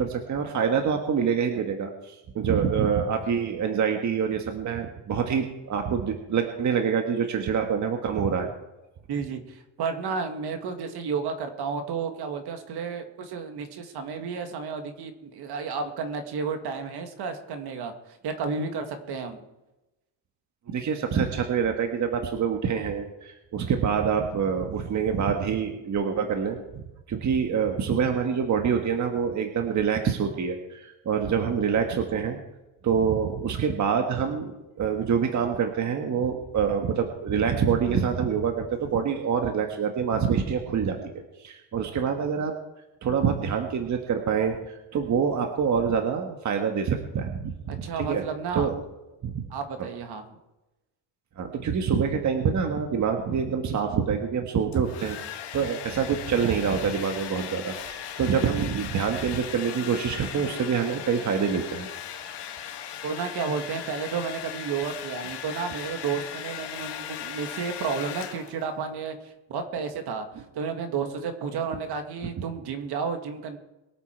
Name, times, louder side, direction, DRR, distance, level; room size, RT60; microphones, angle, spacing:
voice 1, 0.0-8.5 20.7-32.4 32.8-42.5 43.0-48.2 48.5-48.8 49.2-49.5 51.4-61.9, right 7 dB, 40° right, 4 dB, 1.5 m, -26 dB
voice 2, 9.1-19.4 47.8-48.7 49.5-50.2 63.0-73.6, right 5 dB, 60° right, 6 dB, 2.0 m, -32 dB
Domestic sounds home sounds, 54.5-68.8, left 10 dB, 65° left, 2.0 m, -38 dB
23.0 x 8.3 x 4.6 m, 0.99 s
cardioid pair, 120°, 44 cm